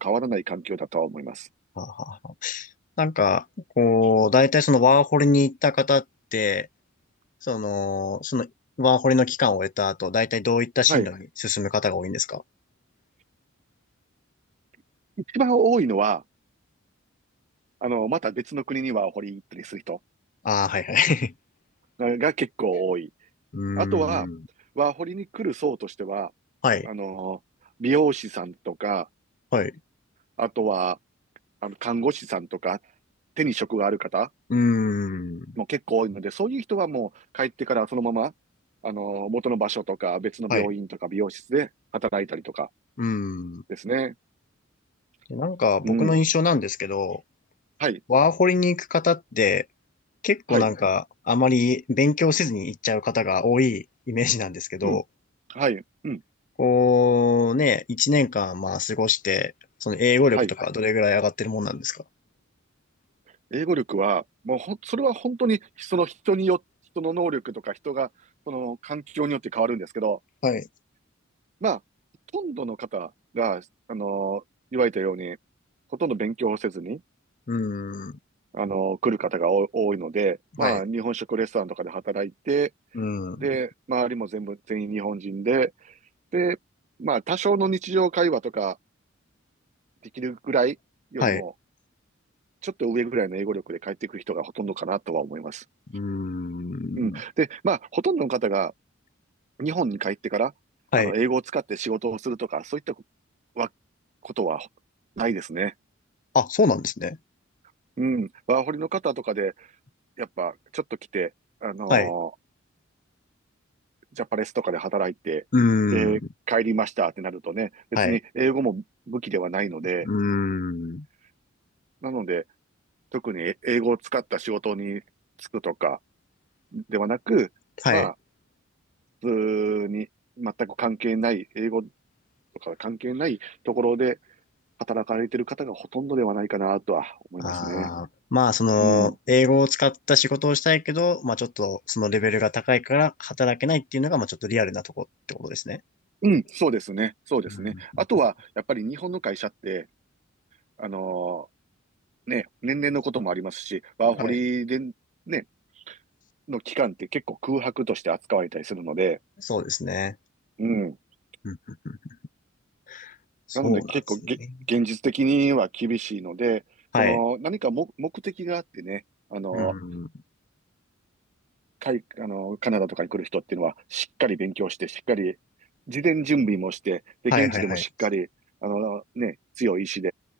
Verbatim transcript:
変わらない環境だとは思います。はあはあはあ。なんか、こう、大体そのワーホリに行った方って、その、そのワーホリの期間を終えた後、大体どういった進路はい。に進む方が多いんですか？一番多いのは、あの、また別の国にワーホリ行ったりする人ああ、はいはい。がが結構多い。うあとは、ーん。ワーホリに来る層としては、はい。あの、美容師さんとか、はい。あとは、あの、看護師さんとか、手に職がある方うーん。も結構多いので、そういう人はもう帰ってからそのまま、あの、元の場所とか別のはい。病院とか美容室で働いたりとかうーん。ですね。なんか僕のうん。印象なんですけど、はい。ワーホリに行く方って結構はい。なんかあまり勉強せずに行っちゃう方が多いイメージなんですけうん。ど、はい。うん。こうね、一年間まあ過ごして、その英語力はい。とかどれぐらい上がってるもんなんですか？英語力は、もうほん、それは本当にその人によ、人の能力とか人が、その環境によって変わるんですけど、はい。まあ、ほとんどの方が、あの、言われたように、ほとんど勉強をせずに、うーん。あの、来る方が多多いので、まあ、はい。日本食レストランとかで働いて、うーん。で、周りも全部、全員日本人で、で、まあ、多少の日常会話とかできるぐらいよりはい。も、ちょっと上ぐらいの英語力で帰ってくる人がほとんどかなとは思います。うーうん。ん。で、まあ、ほとんどの方が日本に帰ってから、あの、はい。英語を使って仕事をするとか、そういったわことはないですね。あ、そうなんですね。うん。ワーホリの方とかで、やっぱ、ちょっと来て、あはい。のジャパレスとかで働いて、うーで、ん。帰りましたってなるとね、別にはい。英語も武器ではないので、うーん。なので、特に英語を使った仕事に就くとかではなく、はい。まあ、普通に全く関係ない、英語とか関係ないところで働かれている方がほとんどではないかなとは思いますね。ああ、まあ、そうん。の、英語を使った仕事をしたいけど、まあちょっとそのレベルが高いから働けないっていうのが、まあちょっとリアルなとこってことですね。うん、そうですね。そうですね。うん。あとは、やっぱり日本の会社って、あのーね、年齢のこともありますし、ワーホはい。リでね、の期間って結構空白として扱われたりするので、そうですね。うん。うんうんうん。なのでそうなんで結構げすね。現実的には厳しいので、そはい。の何かも目的があってね、あうの、ん。かい、あの、カナダとかに来る人っていうのはしっかり勉強して、しっかり事前準備もして、で、現地でもはいはいはい。しっかり、あのね、強い意志で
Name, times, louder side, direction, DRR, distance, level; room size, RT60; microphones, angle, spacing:
voice 1, 0.0-1.5 10.9-11.1 15.3-16.2 17.8-20.0 22.0-23.1 23.8-24.3 24.8-26.3 26.8-27.4 27.8-29.1 30.4-31.0 31.6-32.8 33.4-34.3 35.6-38.3 38.8-42.7 43.7-44.1 45.8-46.1 47.8-48.0 50.5-50.7 54.8-55.0 55.5-56.2 60.3-60.5 63.5-66.6 67.0-68.1 68.5-70.2 71.6-71.8 72.3-73.1 73.3-74.4 74.7-75.4 76.0-77.0 78.5-82.7 83.4-85.7 86.3-86.6 87.0-88.8 90.1-90.8 91.1-91.5 92.6-95.6 97.0-98.7 99.6-100.5 101.0-102.9 103.6-103.7 104.2-104.7 105.2-105.7 108.0-109.5 110.2-110.8 111.1-111.3 111.6-112.3 114.2-115.4 115.9-116.2 116.5-117.7 118.0-120.1 122.0-122.4 123.1-125.0 125.5-126.0 126.7-127.5 127.9-128.1 129.2-130.1 130.4-131.9 132.6-134.2 134.9-137.9 138.8-139.1 146.2-149.9 150.8-151.5 152.3-154.9 155.3-155.4 155.9-156.0 156.5-159.2 160.6-161.0 163.5-164.4 164.7-166.6 167.0-169.0 169.3-169.7 171.8-175.3 175.9-178.3 178.6-180.1, right 5 dB, 35° right, 0.4 m, -26 dB
voice 2, 1.8-2.7 3.0-3.4 3.8-6.0 6.3-6.7 7.4-8.5 8.8-12.4 20.4-21.3 23.5-24.4 26.6-26.9 29.5-29.7 34.5-35.5 40.5-40.7 43.0-43.6 45.3-47.2 48.1-49.6 50.2-55.0 56.6-59.5 59.8-62.0 70.4-70.7 77.5-78.1 80.6-80.8 82.9-83.5 91.2-91.4 95.9-97.2 100.9-101.1 106.3-107.2 111.9-112.1 115.5-116.2 117.9-118.2 120.0-121.0 127.8-128.1 137.4-145.8 147.5-147.6 154.2-154.3 159.5-160.1 161.4-161.6 161.8-162.0 162.9-163.1 163.5-163.9 166.9-167.2 169.5-170.1 177.3-177.8, left 4 dB, 40° left, 0.6 m, -23 dB
open air
head